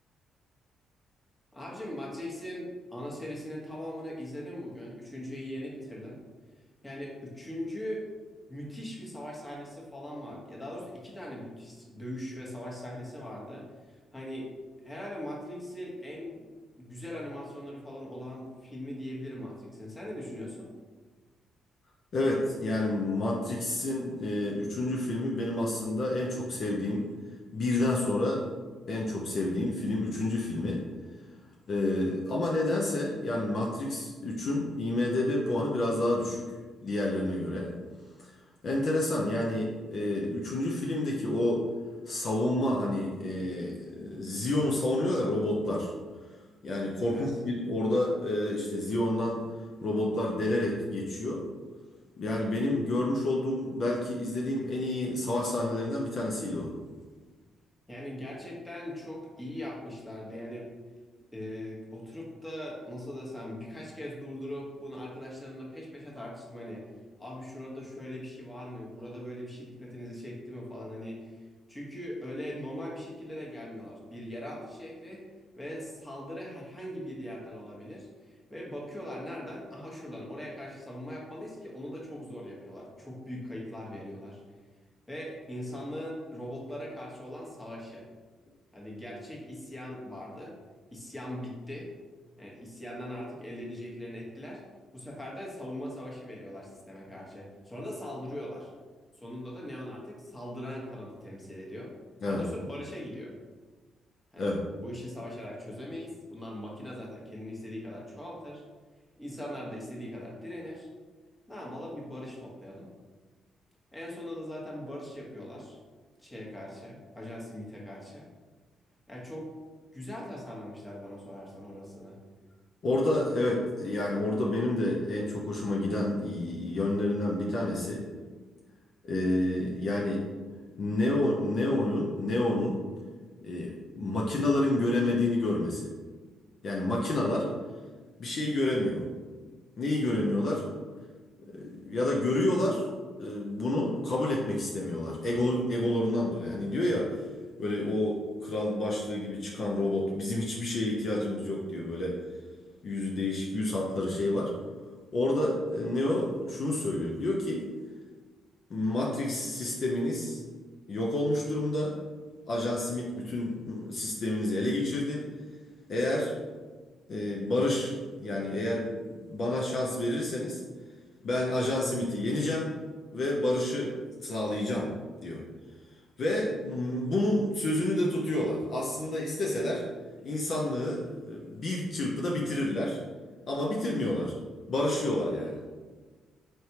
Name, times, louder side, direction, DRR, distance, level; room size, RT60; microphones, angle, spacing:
voice 1, 1.5-6.2 6.8-8.1 8.5-14.5 14.8-16.4 16.8-20.7 47.1-47.3 57.9-60.7 61.3-66.8 67.2-71.2 71.7-75.2 75.6-84.4 85.1-88.1 88.7-90.6 90.9-91.9 92.4-94.6 94.9-98.7 99.2-101.9 102.3-103.3 104.3-104.5 104.8-108.6 109.2-110.9 111.5-112.9 113.9-115.8 116.2-118.3 119.1-119.5 119.9-122.2, left 1 dB, 15° left, -3 dB, 1.1 m, -40 dB
voice 2, 22.1-27.1 27.5-28.4 28.9-30.8 31.7-36.5 36.8-37.7 38.2-38.3 38.6-41.6 42.1-45.9 46.6-49.4 49.8-51.4 52.2-56.7 102.2-102.4 104.4-104.6 122.8-128.0 129.0-130.3 130.8-132.8 133.4-135.9 136.6-137.5 138.2-139.0 139.8-140.6 141.4-142.9 143.2-147.1 147.6-152.2 152.8-154.5 155.1-157.7 158.7-160.4 160.9-162.0 162.5-165.2 165.9-166.4 167.1-170.6 171.2-172.7 173.1-174.9 175.2-175.4 176.2-179.8 180.2-183.0 183.5-184.3 184.7-185.6, left 1 dB, 55° left, -2 dB, 0.6 m, -29 dB
4.4 x 3.2 x 2.8 m, 1.4 s
cardioid pair, 90°, 0 cm